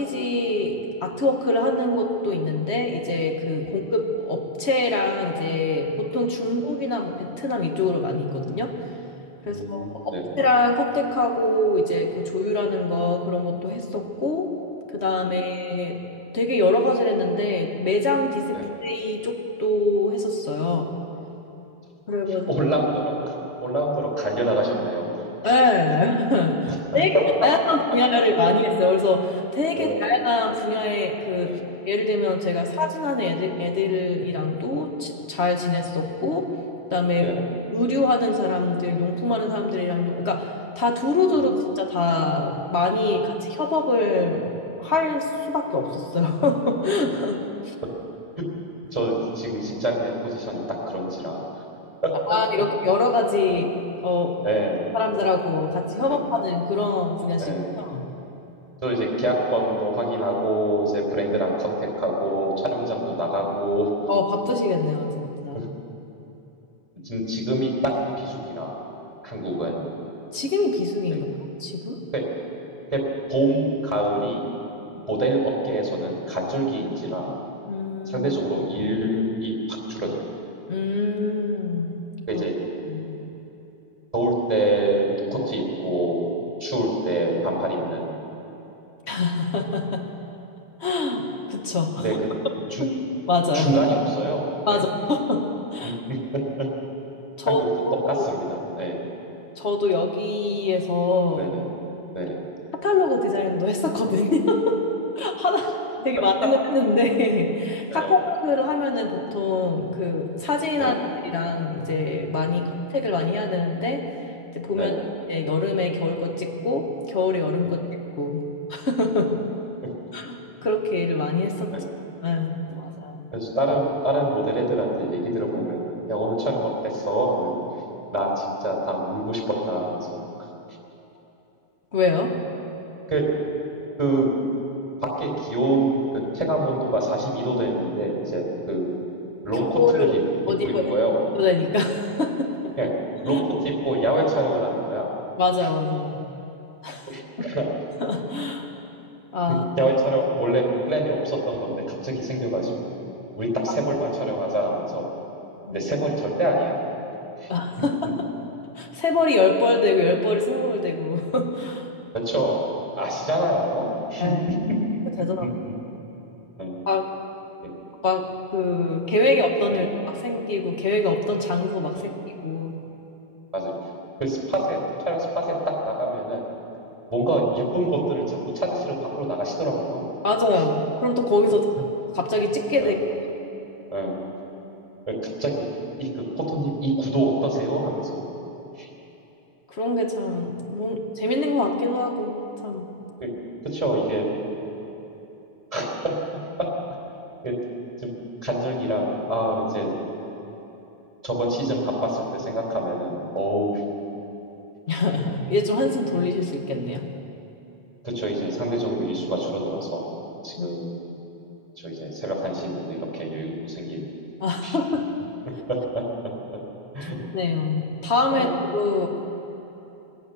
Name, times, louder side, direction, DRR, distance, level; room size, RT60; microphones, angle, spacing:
voice 1, 0.0-8.8 9.5-14.5 14.9-16.0 16.3-20.9 22.1-22.5 25.4-31.6 31.9-36.5 36.9-44.5 44.8-47.7 52.3-54.5 54.9-58.1 64.1-65.7 70.3-71.3 71.6-72.0 77.7-78.2 80.7-82.4 82.9-83.2 89.1-90.1 90.8-92.1 93.3-93.8 94.7-96.0 97.4-98.2 99.6-101.5 102.8-104.9 105.2-105.7 106.0-110.9 111.2-112.6 112.9-114.1 114.5-114.9 115.3-117.8 118.2-119.4 120.1-121.8 122.2-123.3 131.9-132.4 139.8-140.2 140.5-141.0 141.3-142.7 143.2-143.4 145.4-146.2 146.8-147.1 147.4-147.6 148.0-148.7 149.3-149.7 155.7-155.8 157.5-158.3 158.8-161.9 164.2-164.4 165.2-165.5 166.9-167.1 168.0-172.1 172.4-172.8 180.2-181.7 182.1-183.0 189.7-192.9 204.9-207.1 210.6-210.7 214.4-215.1 217.3-219.1, left 3 dB, 90° left, 3 dB, 1.8 m, -24 dB
voice 2, 9.5-10.2 15.2-15.5 18.5-18.6 22.5-25.1 25.4-25.5 26.9-27.0 29.7-30.1 31.4-31.7 37.2-37.4 41.3-41.5 43.1-43.3 48.9-51.4 52.0-52.1 53.5-53.6 54.4-54.9 56.0-56.2 57.4-57.7 58.8-63.9 65.5-65.7 67.0-68.7 69.2-69.8 71.1-71.2 72.1-72.2 72.9-73.0 73.3-74.5 75.1-77.3 78.1-80.2 82.3-82.6 84.1-86.3 86.6-88.1 92.0-92.1 92.7-92.8 93.5-94.4 94.7-94.8 95.8-96.7 97.5-97.7 98.1-99.1 101.4-101.6 102.1-102.4 106.4-106.5 107.9-108.1 110.8-111.0 112.5-112.6 114.7-115.0 117.6-117.7 119.8-119.9 121.7-121.9 122.7-122.8 123.3-127.6 128.1-130.3 133.1-133.2 134.0-134.3 135.0-139.0 139.4-140.2 140.6-141.3 142.8-142.9 143.2-145.1 147.1-147.6 149.5-152.9 153.4-155.1 155.7-156.8 157.4-157.5 162.1-164.3 166.6-166.8 167.6-167.7 169.7-169.9 171.9-172.2 173.5-173.7 174.2-174.8 175.1-175.5 175.9-176.5 177.1-180.1 182.8-183.0 183.9-184.2 185.1-185.7 186.0-188.3 188.8-188.9 193.2-193.3 193.6-194.2 195.7-195.9 197.4-197.5 198.0-198.1 198.4-199.9 201.2-203.7 208.0-210.0 210.4-211.1 211.8-214.1 214.6-214.8 216.9-217.2 218.3-218.6, right 1 dB, 35° right, -1 dB, 3.9 m, -25 dB
22.0 x 17.0 x 7.0 m, 3.0 s
omnidirectional pair, 1.1 m